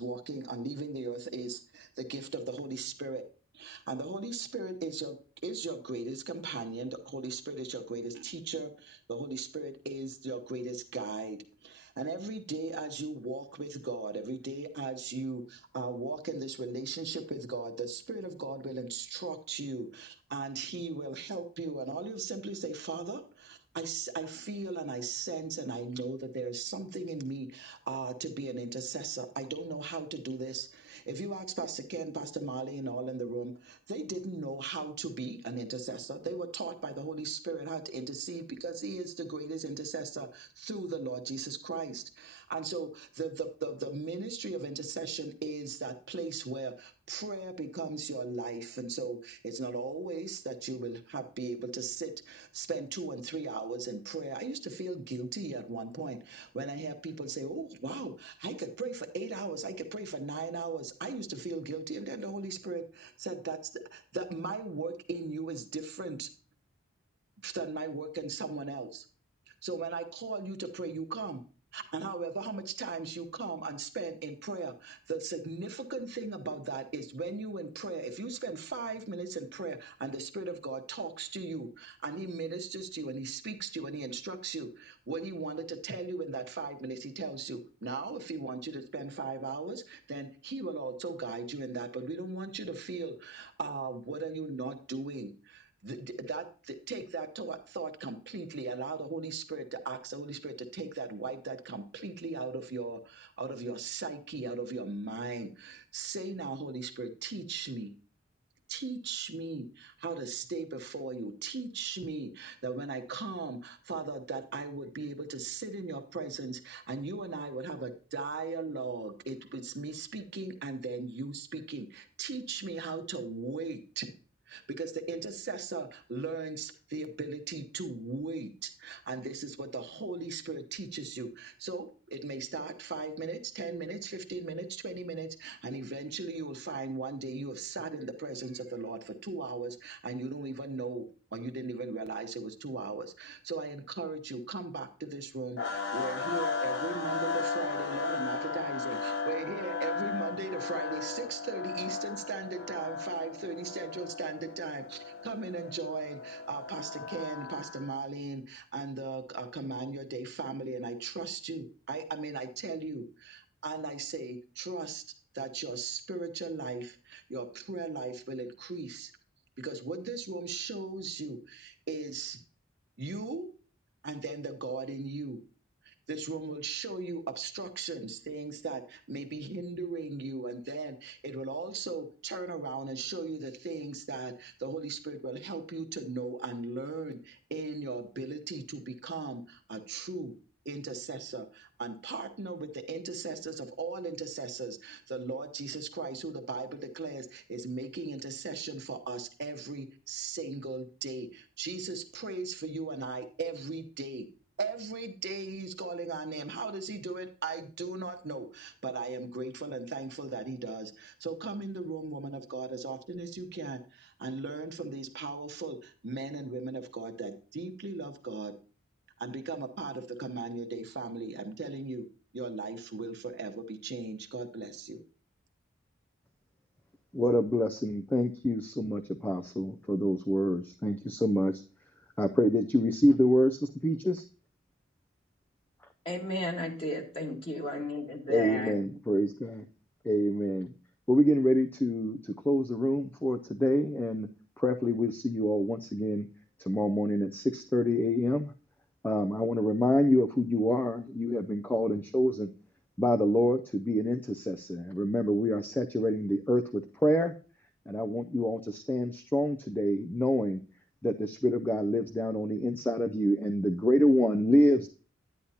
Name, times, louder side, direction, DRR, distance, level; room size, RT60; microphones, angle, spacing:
voice 1, 0.0-3.2 3.5-5.2 5.4-66.3 67.4-69.0 69.6-71.4 71.7-107.9 108.7-124.1 124.5-165.0 165.3-169.1 169.6-172.4 173.0-173.5 174.0-175.4 175.9-190.3 190.6-204.3 204.6-218.5 219.2-222.1 222.3-225.0, right 4 dB, 60° right, 6 dB, 1.0 m, -38 dB
sound 1, 145.6-157.9, left 5 dB, 60° left, 1.0 m, -36 dB
voice 2, 227.1-231.6 232.2-234.2 238.3-239.7 240.0-240.7 241.1-244.3 244.6-246.3 246.6-248.5 249.0-252.5 253.0-257.3 257.9-260.6 261.0-264.9, equal, 10° left, 6 dB, 0.4 m, -27 dB
voice 3, 236.1-238.7, left 1 dB, 30° left, 1 dB, 1.9 m, -34 dB
10.0 x 9.5 x 2.8 m, 0.36 s
head